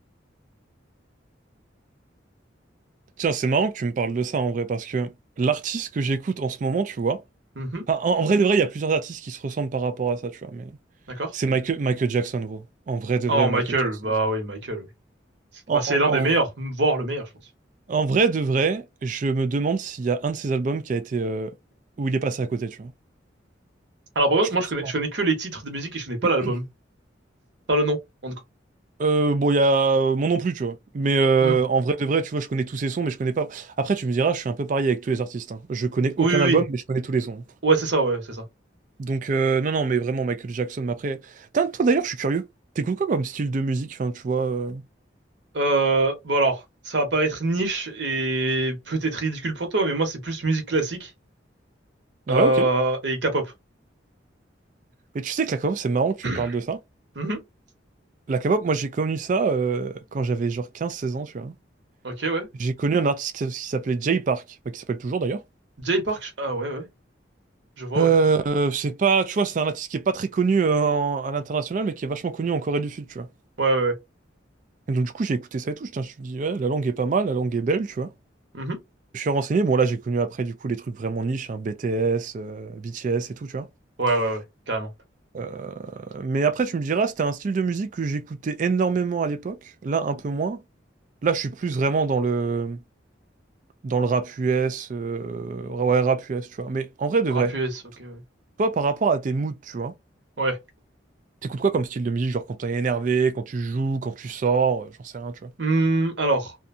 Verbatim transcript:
Tiens, c'est marrant que tu me parles de ça en vrai, parce que l'artiste que j'écoute en ce moment, tu vois, Mhm. enfin, en, en vrai de vrai, il y a plusieurs artistes qui se ressemblent par rapport à ça, tu vois, mais D'accord? c'est Michael, Michael Jackson, gros. En vrai de vrai, Oh, Michael Michael, Jackson. bah oui, Michael, oui. En, Bah, c'est en- l'un des en- meilleurs, voire le meilleur, je pense. en vrai de vrai, je me demande s'il y a un de ses albums qui a été euh, où il est passé à côté, tu vois. Alors, par Je contre, moi, je pense connais, je pas. connais que les titres de musique et je connais pas l'album. Enfin, le nom, en tout cas. Euh, bon, il y a moi non plus, tu vois. Mais euh, Hmm. en vrai de vrai, tu vois, je connais tous ses sons, mais je connais pas. Après, tu me diras, je suis un peu pareil avec tous les artistes, hein. Je connais Oui, aucun oui, album, oui. mais je connais tous les sons. Ouais, c'est ça, ouais, c'est ça. Donc, euh, non, non, mais vraiment Michael Jackson. Mais après, Putain, toi d'ailleurs, je suis curieux. T'écoutes quoi comme style de musique? Enfin, tu vois. euh, Euh, bon alors, ça va paraître niche et peut-être ridicule pour toi, mais moi, c'est plus musique classique Ouais, ok. euh, et K-pop. Mais tu sais que la K-pop, c'est marrant que tu me parles de ça. Mhm. La K-pop, moi, j'ai connu ça euh, quand j'avais genre quinze seize ans, tu vois. Ok, ouais. J'ai connu un artiste qui, qui s'appelait Jay Park, enfin, qui s'appelle toujours d'ailleurs. Jay Park, je- ah ouais, ouais, je vois, ouais. Euh, c'est pas, tu vois, c'est un artiste qui est pas très connu euh, en- à l'international, mais qui est vachement connu en Corée du Sud, tu vois. Ouais, ouais, ouais. Et donc, du coup, j'ai écouté ça et tout. Je me suis dit, ouais, la langue est pas mal, la langue est belle, tu vois. Mhm. Je suis renseigné. Bon, là, j'ai connu après, du coup, les trucs vraiment niches, hein, B T S, euh, B T S et tout, tu vois. Ouais, ouais, ouais, carrément. Euh, mais après, tu me diras, c'était un style de musique que j'écoutais énormément à l'époque. Là, un peu moins. Là, je suis plus vraiment dans le, dans le rap U S, euh, ouais, rap U S, tu vois. Mais en vrai, de Rap vrai, U S, ok, ouais. toi, par rapport à tes moods, tu vois, Ouais. t'écoutes quoi comme style de musique? Genre quand t'es énervé, quand tu joues, quand tu sors, euh, j'en sais rien, tu vois. Hmm, alors.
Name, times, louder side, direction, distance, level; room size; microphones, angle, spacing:
voice 1, 3.2-5.1 5.4-7.2 7.9-10.7 11.3-13.6 15.7-16.3 17.9-21.5 22.0-22.9 24.8-24.9 26.4-26.5 29.0-37.4 39.0-42.5 42.8-44.8 52.3-52.7 55.1-56.8 58.3-61.5 62.6-65.4 67.9-73.3 74.9-78.1 79.1-83.7 85.3-90.6 91.2-92.8 93.8-97.5 98.6-99.9 101.4-105.5, right 4 dB, 40° right, 0.3 m, -24 dB
voice 2, 13.3-14.9 15.7-17.2 24.1-26.7 27.7-28.3 31.4-31.6 36.2-36.6 37.6-38.4 45.5-51.1 52.3-53.5 56.2-56.4 57.2-57.4 62.0-62.5 65.8-66.9 67.8-68.1 73.6-74.0 78.5-78.8 84.0-84.9 97.3-97.7 98.0-98.2 100.4-100.6 105.6-106.6, right 2 dB, 70° right, 1.1 m, -24 dB
2.6 x 2.3 x 2.6 m
head